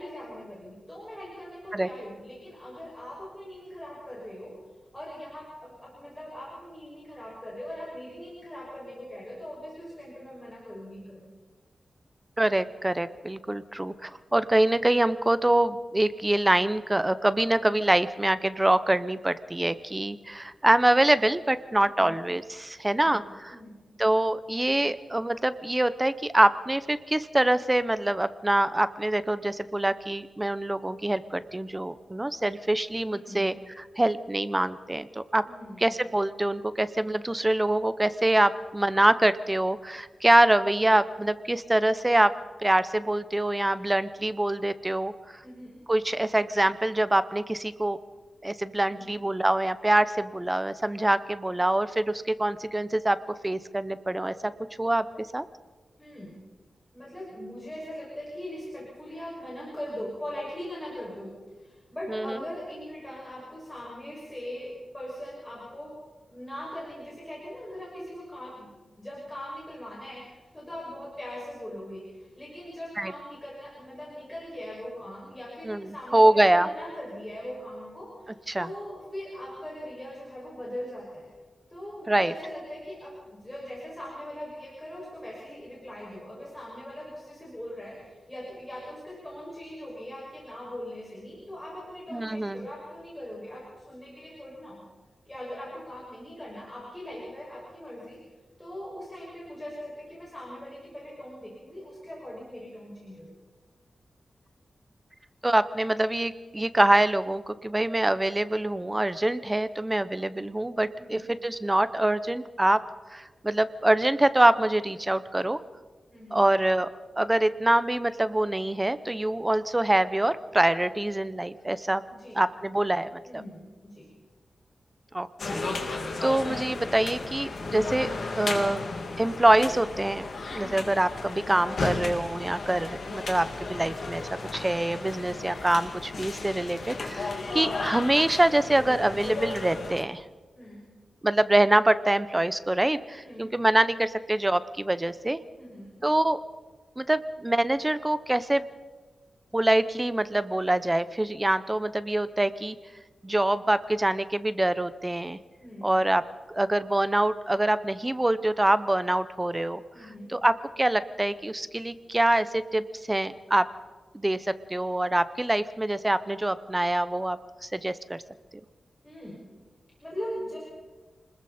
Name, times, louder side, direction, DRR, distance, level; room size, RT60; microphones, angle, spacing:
voice 1, 0.0-4.5 4.9-11.3 22.0-22.2 22.9-23.2 23.5-23.8 33.1-33.5 35.4-35.8 45.4-45.8 48.8-49.2 56.0-56.3 56.9-61.3 61.6-66.0 66.3-81.3 81.7-94.8 95.3-98.2 98.6-103.3 111.0-111.2 116.1-116.4 122.1-122.4 123.2-124.1 130.6-130.9 140.5-140.8 143.2-143.5 145.6-145.9 155.6-155.9 159.9-160.3 169.0-169.4 170.0-170.6, equal, 15° left, -5 dB, 6.1 m, -40 dB
voice 2, 12.4-23.5 24.0-35.5 35.8-42.3 42.6-45.1 45.9-48.0 48.4-53.2 53.4-54.5 54.8-55.5 62.1-62.4 73.0-73.1 75.6-76.7 78.5-78.7 82.1-82.3 92.1-92.7 105.4-112.8 113.1-115.6 116.3-116.9 117.2-122.0 122.3-123.1 125.1-125.8 126.2-128.1 128.4-128.8 129.2-134.2 134.5-140.2 141.2-145.4 146.0-146.4 147.0-148.6 149.5-152.8 153.2-155.4 155.8-156.2 156.5-159.8 160.3-163.7 164.1-168.2, right 1 dB, 15° right, 13 dB, 0.8 m, -25 dB
sound 1, 125.4-140.0, left 3 dB, 65° left, 2.4 m, -34 dB
29.5 x 20.5 x 4.3 m, 1.3 s
wide cardioid pair, 115°, 0 cm